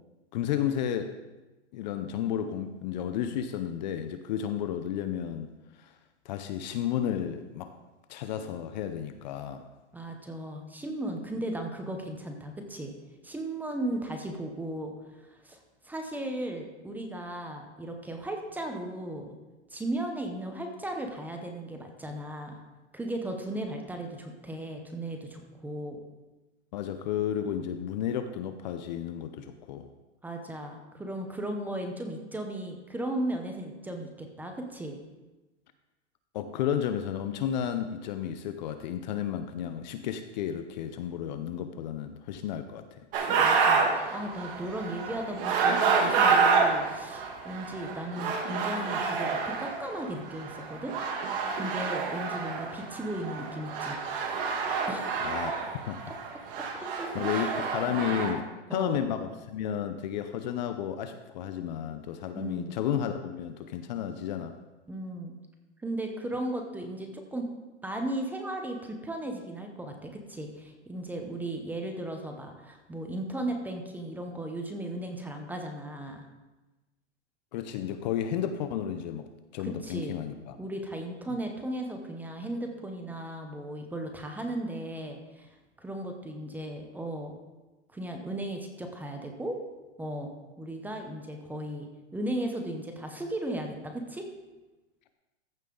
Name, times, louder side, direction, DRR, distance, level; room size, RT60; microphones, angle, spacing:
voice 1, 0.3-1.1 1.7-5.5 5.8-6.0 6.3-7.8 8.1-9.7 26.7-29.9 36.3-43.1 55.2-55.5 55.9-56.0 57.1-64.6 77.5-80.6, left 9 dB, 40° left, 9 dB, 0.5 m, -32 dB
voice 2, 9.9-12.9 13.2-14.9 15.2-15.6 15.8-19.3 19.7-22.6 22.9-26.0 30.2-35.0 43.3-50.9 51.6-54.0 54.9-55.2 56.1-56.2 57.0-57.5 58.7-59.0 62.4-62.8 64.9-65.3 65.8-67.5 67.8-76.3 79.6-80.2 80.6-87.4 87.9-89.6 90.0-90.3 90.6-94.3, right 1 dB, 5° right, 4 dB, 0.6 m, -36 dB
sound 1, 43.1-58.3, right 5 dB, 45° right, 1.6 m, -28 dB
14.5 x 5.5 x 3.8 m, 1.1 s
hypercardioid pair, 140°, 37 cm